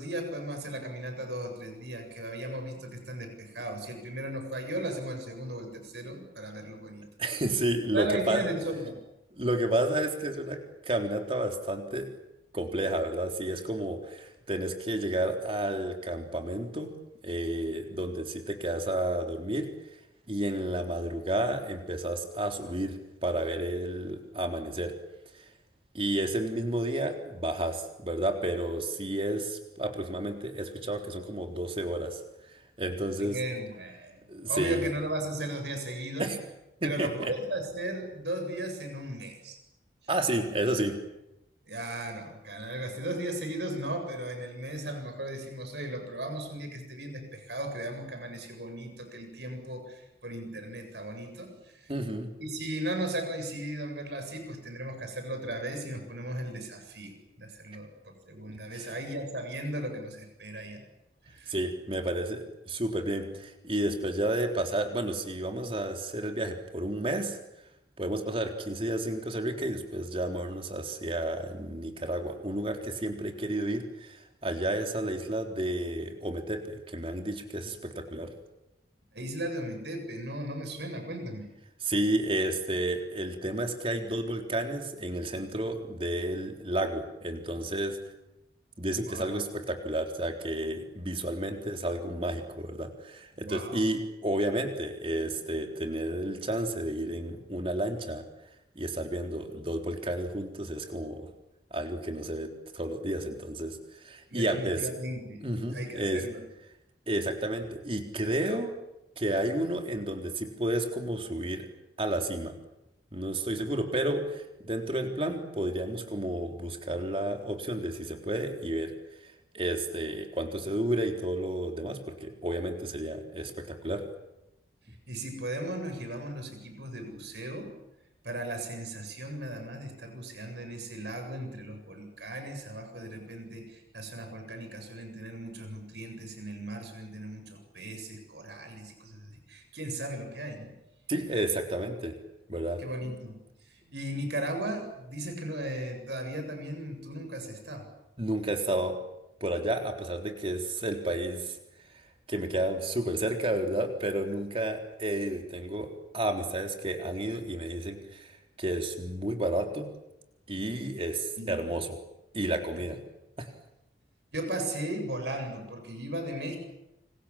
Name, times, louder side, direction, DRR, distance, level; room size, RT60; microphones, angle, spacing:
voice 1, 0.0-7.1 7.9-9.0 33.2-36.4 36.8-39.6 40.0-40.1 41.7-51.9 52.4-60.8 61.3-61.6 79.1-81.5 89.0-89.5 93.4-93.9 104.3-105.4 105.7-106.4 113.6-113.9 125.1-127.7 128.2-140.7 142.8-143.4 143.6-147.8 161.4-161.6 164.3-166.6, right 1 dB, 80° right, 6 dB, 7.7 m, -36 dB
voice 2, 7.2-8.5 9.3-12.1 12.5-16.9 17.2-19.7 20.3-24.9 25.3-25.5 25.9-32.2 32.5-33.4 34.3-34.9 36.2-36.4 36.8-37.3 40.1-41.0 51.9-52.3 58.7-58.9 61.5-67.4 68.0-78.3 81.8-88.0 88.8-98.2 98.8-101.3 101.7-104.8 105.4-106.2 107.1-108.7 109.2-111.7 112.0-112.6 113.1-118.9 119.2-124.0 141.1-142.1 142.5-143.1 143.8-143.9 148.2-149.0 149.4-151.6 152.3-155.9 156.1-159.9 160.5-161.9 162.3-163.0 163.4-163.5, right 1 dB, 30° right, 4 dB, 3.8 m, -31 dB
28.5 x 27.0 x 7.5 m, 0.88 s
head